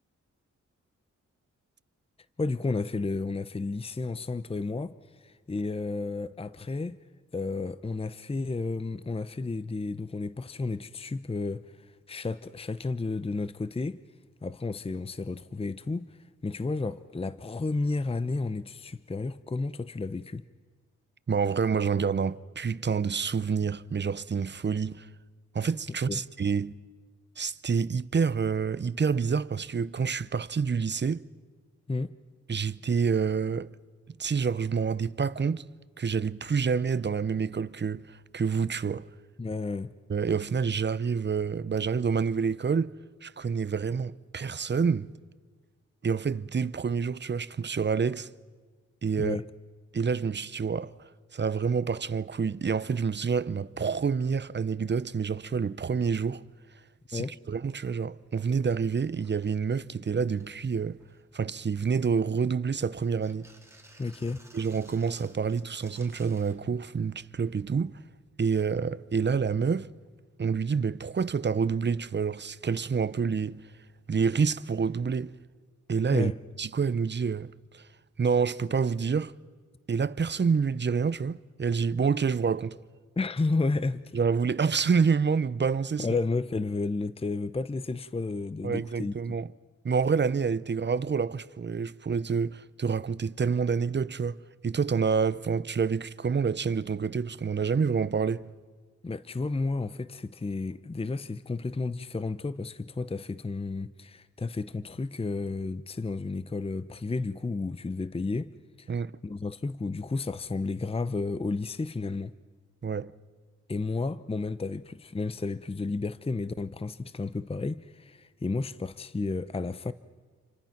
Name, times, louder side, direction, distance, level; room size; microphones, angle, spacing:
voice 1, 2.4-7.0 7.3-14.0 14.4-20.4 26.1-26.2 31.9-32.1 39.4-39.9 49.2-49.5 57.1-57.3 64.0-64.4 76.1-76.4 83.2-84.2 86.0-89.1 99.0-108.5 108.8-108.9 109.2-112.3 113.7-119.9, left 3 dB, 20° left, 0.7 m, -32 dB
voice 2, 21.3-25.1 25.5-26.7 27.4-31.2 32.5-33.7 34.1-35.7 36.0-39.1 40.1-42.9 43.2-45.1 46.0-48.3 49.0-49.4 49.9-56.4 57.1-61.0 61.3-63.5 64.5-68.0 68.4-69.9 70.4-73.6 74.1-75.3 75.9-76.3 76.6-77.9 78.2-79.3 79.9-82.8 84.1-86.2 88.6-89.5 89.8-98.4 108.9-109.1 112.8-113.1, right 6 dB, 35° right, 0.7 m, -28 dB
sound 1, 58.7-58.8 59.1-59.7 60.2-60.5 61.0-61.5 61.9-62.7 63.2-66.6 67.6-67.7, right 1 dB, 10° right, 3.6 m, -56 dB
29.5 x 25.0 x 5.9 m
cardioid pair, 55°, 29 cm